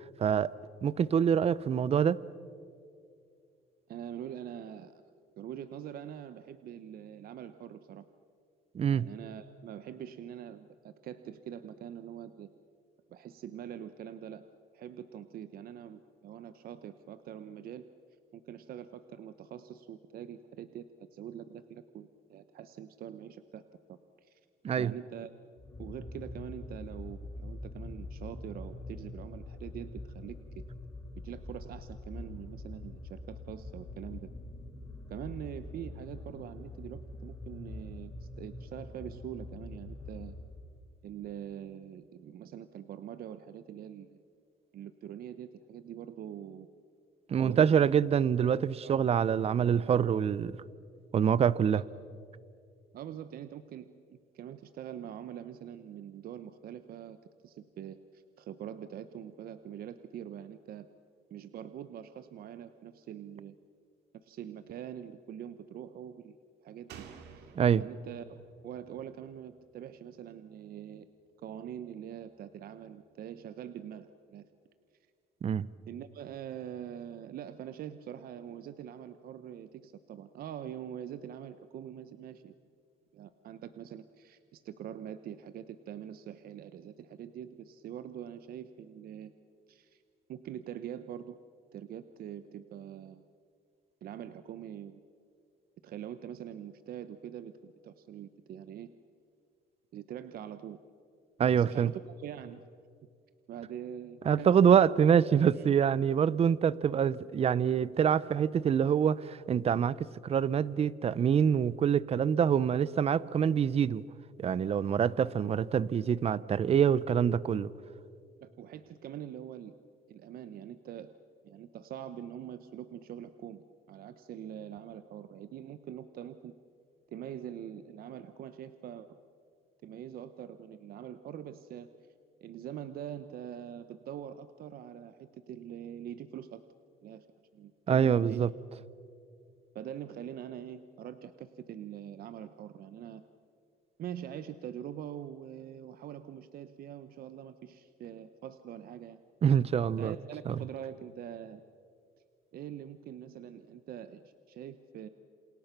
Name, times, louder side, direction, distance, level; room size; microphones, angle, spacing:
voice 1, 0.2-0.5 0.8-2.2 8.7-9.1 24.6-24.9 47.3-50.6 51.1-51.8 67.6-67.8 75.4-75.7 101.4-101.9 104.3-114.0 114.4-117.7 137.9-138.5 149.4-150.1 150.5-150.6, right 8 dB, 35° right, 0.7 m, -26 dB
voice 2, 3.9-5.0 5.4-8.1 8.9-12.5 13.1-14.5 14.7-17.9 18.3-23.6 23.9-24.4 24.8-25.3 25.8-30.6 31.1-34.3 35.1-40.4 41.0-44.2 44.7-46.7 47.4-47.9 48.8-49.1 49.7-49.9 51.7-51.9 52.9-57.2 57.4-60.9 61.3-63.6 64.1-66.4 66.6-71.1 71.4-74.4 75.9-82.5 83.1-89.3 89.7-90.0 90.3-91.4 91.7-93.3 94.0-95.0 95.8-98.9 99.9-100.8 101.5-102.6 103.5-104.8 105.5-105.7 118.4-119.7 120.1-121.1 121.4-126.5 127.1-129.2 129.8-131.9 132.4-136.6 137.0-137.3 137.5-138.5 139.7-143.2 144.0-149.2 150.0-151.6 152.5-155.1, right 10 dB, 60° right, 0.9 m, -44 dB
sound 1, 25.6-40.9, left 2 dB, 10° left, 4.5 m, -44 dB
Slam, 66.9-70.4 70.7-70.8, right 7 dB, 75° right, 2.6 m, -53 dB
28.5 x 27.5 x 6.0 m
cardioid pair, 110°, 17 cm